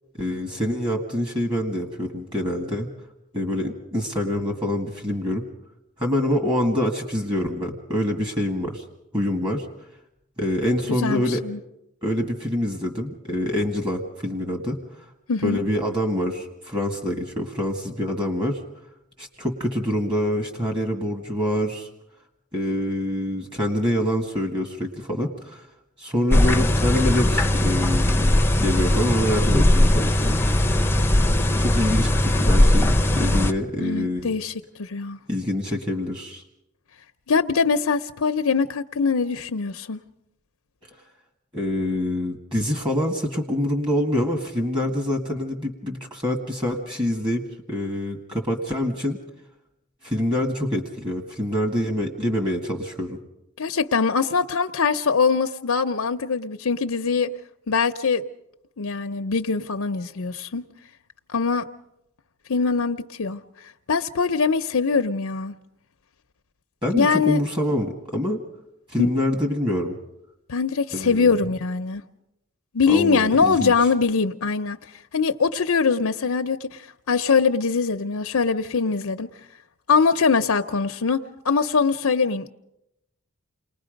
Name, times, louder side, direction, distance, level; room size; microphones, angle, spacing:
voice 1, 0.2-2.9 3.3-5.4 6.0-8.8 9.1-9.7 10.4-11.4 12.0-15.1 15.4-18.6 19.2-21.9 22.5-25.7 26.0-30.3 31.6-34.3 35.3-36.4 40.9-41.0 41.5-47.4 47.7-49.2 50.0-53.2 66.8-68.4 68.9-70.0 70.9-71.4 72.9-73.7, left 1 dB, 20° right, 1.9 m, -25 dB
voice 2, 10.9-11.6 15.3-15.6 33.8-34.5 34.8-35.2 37.3-40.0 53.6-57.3 57.7-58.2 58.8-60.6 61.3-61.6 62.5-65.5 67.0-67.4 69.0-69.1 70.5-72.0 72.7-74.8 75.1-79.3 79.9-82.5, left 5 dB, 80° left, 0.7 m, -22 dB
sound 1, 26.3-33.5, left 1 dB, 10° left, 0.7 m, -19 dB
29.0 x 20.0 x 5.2 m
head